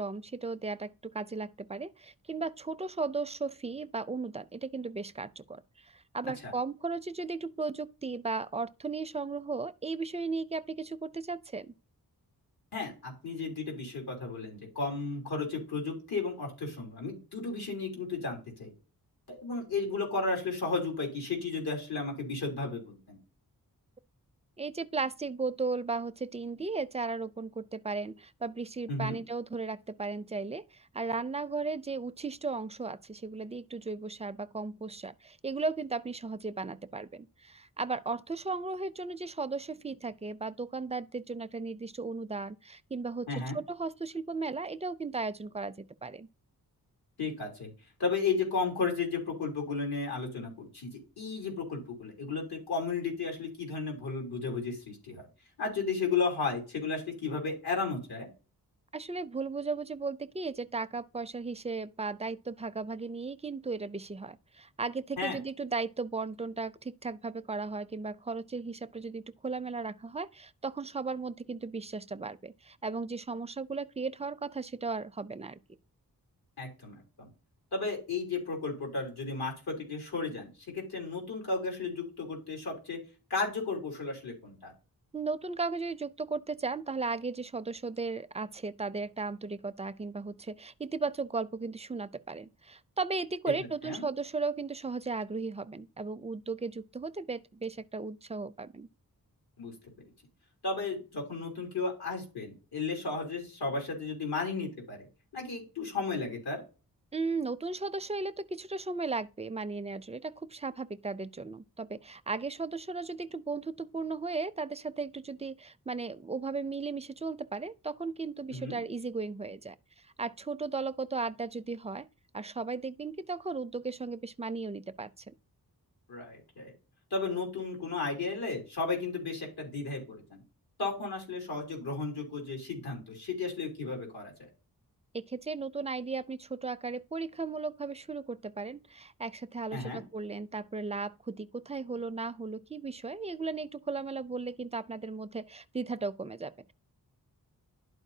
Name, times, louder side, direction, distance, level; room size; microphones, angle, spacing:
voice 1, 0.0-11.7 24.6-45.8 46.0-46.3 58.9-75.6 85.1-98.9 107.1-119.8 120.2-122.1 122.3-125.3 135.1-146.7, right 4 dB, 15° right, 0.4 m, -36 dB
voice 2, 12.7-18.7 19.3-23.2 28.9-29.2 43.3-43.6 47.2-47.7 48.0-50.9 51.2-55.2 55.6-58.3 65.2-65.4 76.6-77.3 77.7-83.0 83.3-84.7 93.6-94.0 99.6-99.9 100.6-105.0 105.3-106.6 118.5-118.8 126.1-126.7 127.1-130.4 130.8-134.5 139.7-140.0, left 4 dB, 85° left, 3.3 m, -34 dB
11.5 x 4.5 x 2.7 m
wide cardioid pair, 70°, 37 cm